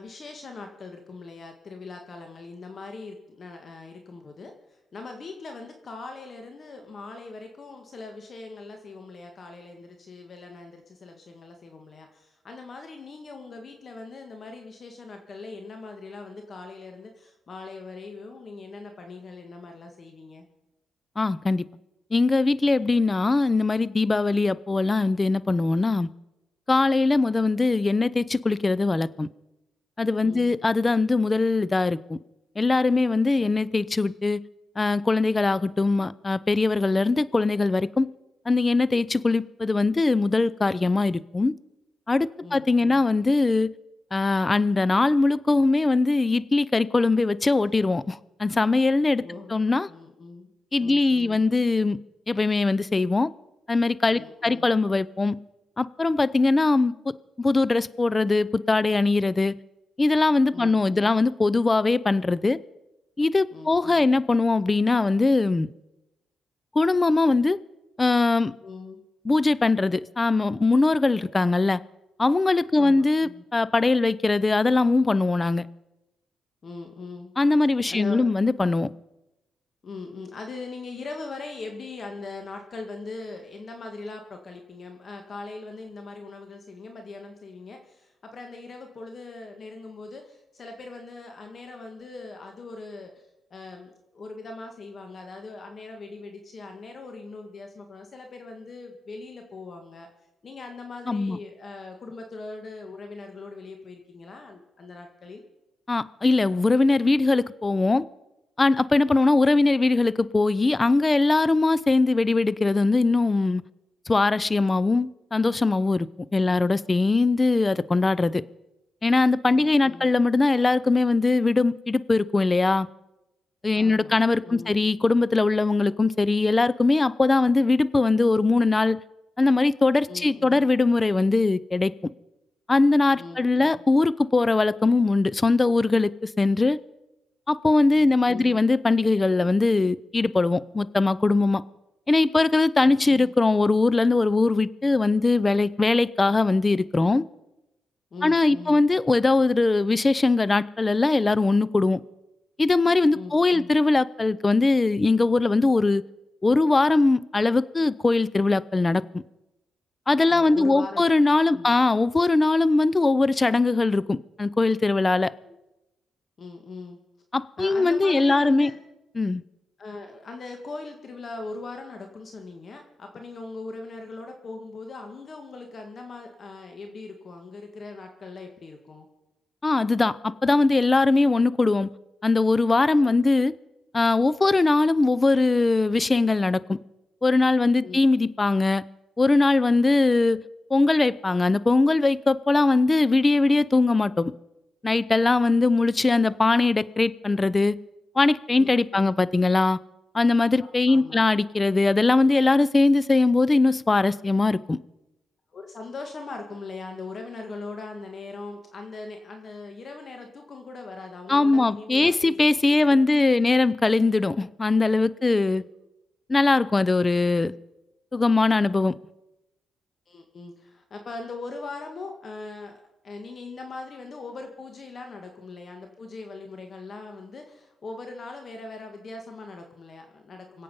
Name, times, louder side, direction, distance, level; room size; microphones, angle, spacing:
voice 1, 0.0-20.5 30.2-30.5 33.4-33.5 42.4-43.1 49.2-49.6 49.9-50.5 50.8-51.4 54.1-54.7 60.5-61.1 63.5-64.1 68.6-69.0 72.8-73.4 76.6-77.3 77.9-78.3 79.8-100.1 100.4-105.4 116.4-116.7 119.4-120.1 123.7-124.9 130.1-130.7 133.2-133.8 137.9-138.6 142.8-143.3 148.1-148.8 153.1-153.7 160.3-161.0 161.5-161.8 165.4-165.6 166.4-167.0 167.6-168.8 169.8-179.1 183.0-183.5 187.8-188.3 198.6-199.2 200.6-201.3 205.5-212.4 212.7-212.8 213.4-213.6 215.6-215.7 220.1-230.6, left 3 dB, 50° left, 1.8 m, -40 dB
voice 2, 21.2-21.7 22.1-26.1 26.7-29.3 30.0-32.2 32.6-34.4 34.8-38.1 38.5-41.6 42.1-43.7 44.1-49.2 49.5-49.9 50.7-52.0 52.3-53.3 53.7-55.4 55.8-59.5 60.0-62.6 63.2-65.7 66.7-67.6 68.0-68.5 69.2-71.8 72.2-75.7 77.4-78.9 101.1-101.4 105.9-108.1 108.6-113.6 114.1-116.1 116.3-118.4 119.0-122.9 123.6-129.0 129.4-131.9 132.7-136.8 137.5-141.6 142.1-147.2 148.2-152.0 152.6-156.0 156.4-159.2 160.1-165.3 167.3-168.7 169.2-169.4 179.6-181.9 182.2-183.5 183.9-186.8 187.2-188.8 189.2-190.4 190.7-194.3 194.8-197.8 198.2-199.8 200.1-204.8 211.3-215.6 216.3-217.5 218.1-219.0, left 3 dB, 25° left, 0.6 m, -21 dB
25.5 x 8.5 x 5.5 m
cardioid pair, 75°, 0 cm